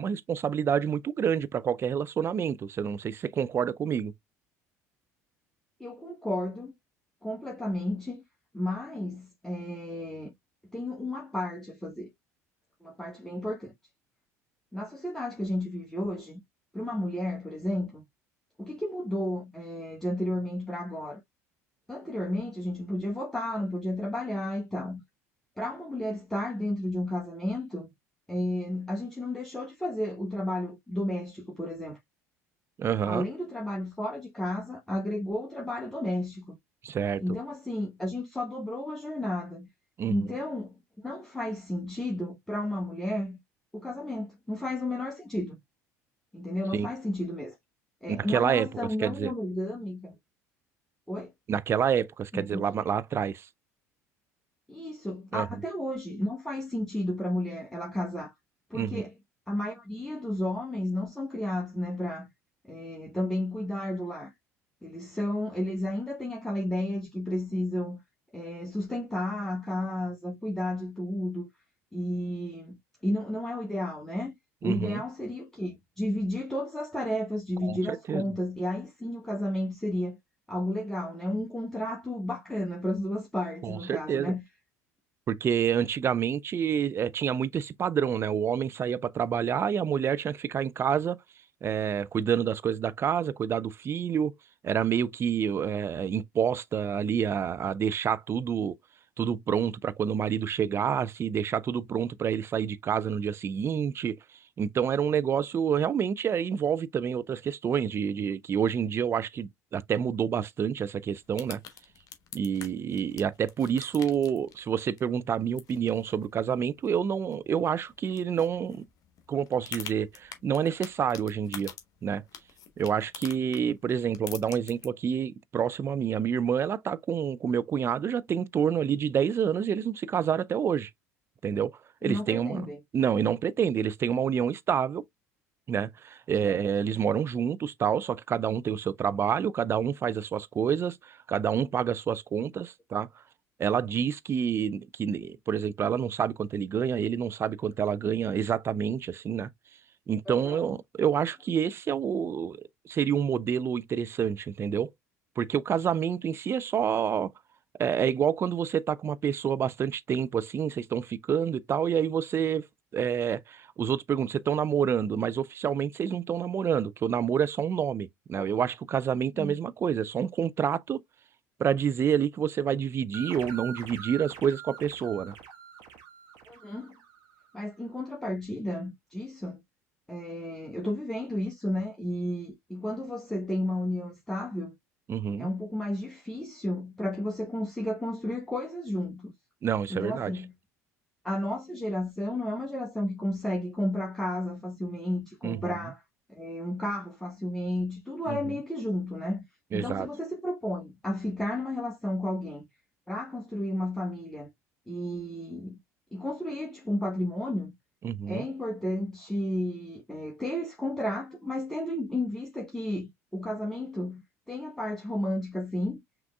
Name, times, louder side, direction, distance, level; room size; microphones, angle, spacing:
voice 1, 0.0-4.1 32.8-33.3 36.8-37.2 40.0-40.3 46.7-46.9 48.2-48.7 49.0-49.3 51.5-53.5 55.3-55.5 58.7-59.0 74.6-75.0 77.6-78.2 83.6-84.3 85.3-91.2 91.6-94.3 94.6-98.7 99.2-104.2 104.6-111.6 112.3-118.8 119.3-121.7 122.0-122.2 122.8-130.9 131.4-131.7 132.0-132.7 132.9-135.0 135.7-143.1 143.6-149.5 150.1-154.9 155.4-157.3 157.8-162.7 162.9-171.0 171.6-175.3 185.1-185.5 189.6-190.3 195.4-195.8 198.3-198.6 199.7-200.1 208.0-208.5, right 8 dB, 30° right, 0.4 m, -28 dB
voice 2, 5.8-6.7 7.2-8.2 8.5-10.3 10.7-12.1 12.8-13.7 14.7-16.4 16.7-18.0 18.6-21.2 21.9-25.0 25.6-27.9 28.3-32.0 33.0-36.5 37.2-39.7 40.1-43.4 43.7-45.6 46.3-47.6 48.0-50.1 51.1-51.3 52.3-52.8 54.7-58.3 58.7-59.1 59.5-62.3 62.6-64.3 64.8-68.0 68.3-71.5 71.9-72.8 73.0-74.3 74.6-80.2 80.5-84.4 132.0-132.8 136.4-136.6 150.3-150.6 168.3-168.5 169.3-169.6 176.5-176.9 177.5-179.6 180.1-184.7 185.4-189.3 189.9-190.5 191.2-196.0 196.3-199.4 199.7-202.6 203.1-204.5 204.9-205.8 206.1-207.7 208.3-214.2 214.5-216.0, left 1 dB, 5° left, 1.5 m, -32 dB
sound 1, 111.2-124.9, left 9 dB, 45° left, 1.3 m, -47 dB
sound 2, 173.1-177.5, right 8 dB, 55° right, 1.5 m, -44 dB
5.8 x 3.5 x 2.3 m
figure-of-eight pair, 65°, 8 cm